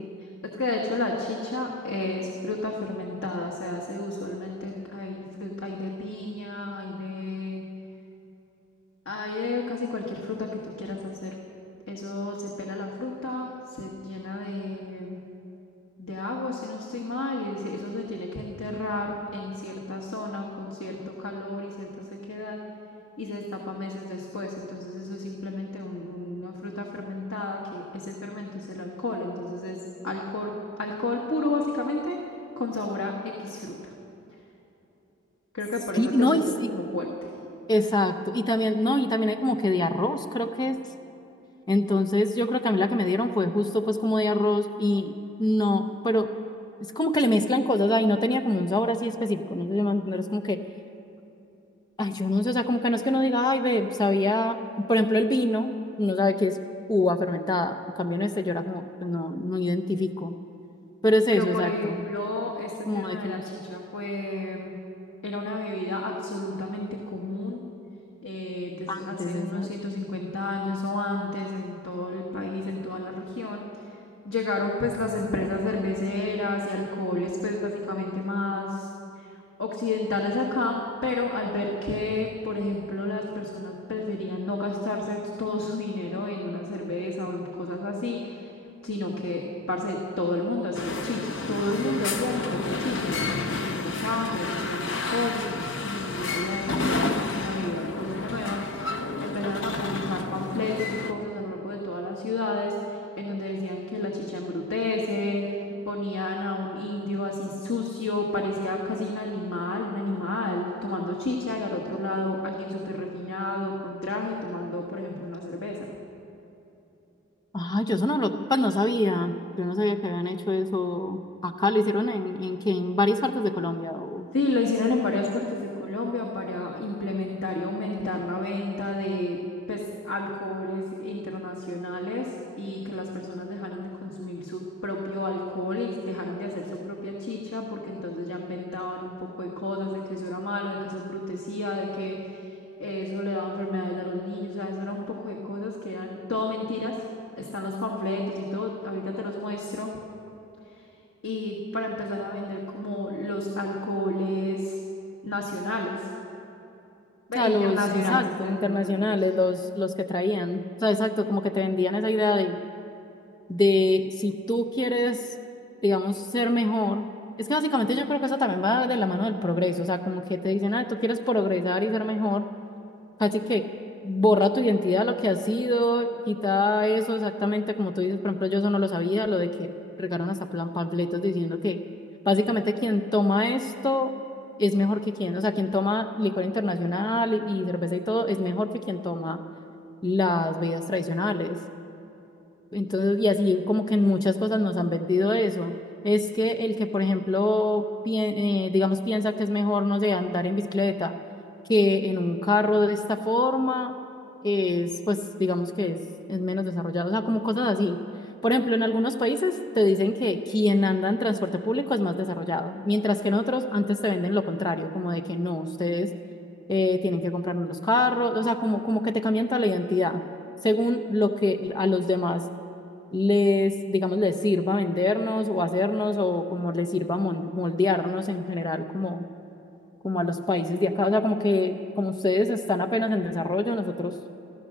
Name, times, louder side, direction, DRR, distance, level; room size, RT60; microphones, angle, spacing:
voice 1, 0.6-7.6 9.0-11.4 11.9-15.2 16.0-22.6 23.2-30.5 30.8-32.2 32.6-33.9 35.5-36.4 36.7-37.3 61.3-64.7 65.2-67.6 68.2-73.7 74.2-78.9 79.2-79.3 79.6-88.5 88.8-115.9 124.3-129.4 129.7-146.9 147.4-149.9 151.2-154.8 155.2-156.1 157.3-159.2 161.2-161.4, left 2 dB, 85° left, 0 dB, 1.4 m, -31 dB
voice 2, 35.9-36.7 37.7-40.8 41.7-45.1 45.4-46.3 47.0-50.6 52.0-56.6 56.9-60.3 61.0-62.0 62.9-63.4 68.9-69.7 117.5-124.3 157.3-162.6 163.5-165.2 165.8-167.1 167.4-172.5 173.2-173.6 174.0-179.7 180.0-181.8 182.3-184.1 184.6-189.4 190.0-191.6 192.7-195.7 196.0-201.1 201.7-203.9 204.4-206.0 206.3-208.0 208.4-216.1 216.7-220.2 220.6-222.4 223.1-229.2 230.0-234.1, left 2 dB, 20° left, 8 dB, 0.6 m, -25 dB
sound 1, 90.7-101.1, left 3 dB, 65° left, 0.8 m, -31 dB
15.5 x 14.0 x 6.4 m, 2.9 s
head